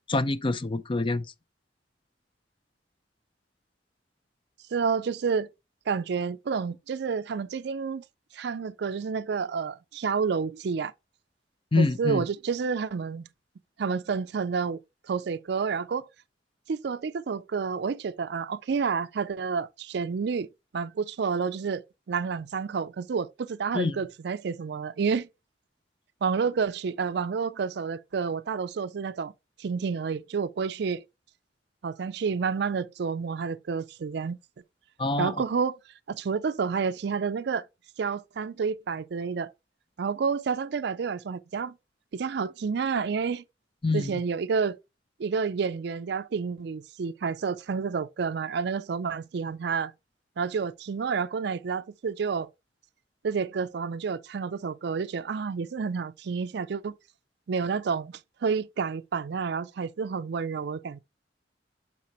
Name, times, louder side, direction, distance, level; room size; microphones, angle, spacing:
voice 1, 0.1-1.2 11.7-12.2 23.7-23.9 35.0-35.3 43.8-44.2, left 3 dB, 30° left, 0.5 m, -26 dB
voice 2, 4.7-5.5 5.9-8.0 8.3-10.9 11.8-13.3 13.8-14.8 15.1-16.1 16.7-20.5 20.7-25.3 26.2-29.3 29.6-31.0 31.8-34.4 35.2-35.8 36.1-37.6 38.0-39.5 40.0-41.7 42.1-43.4 43.9-44.8 45.2-49.9 50.4-52.5 53.2-56.9 57.5-61.0, right 5 dB, 65° right, 0.4 m, -29 dB
8.5 x 4.1 x 3.0 m
head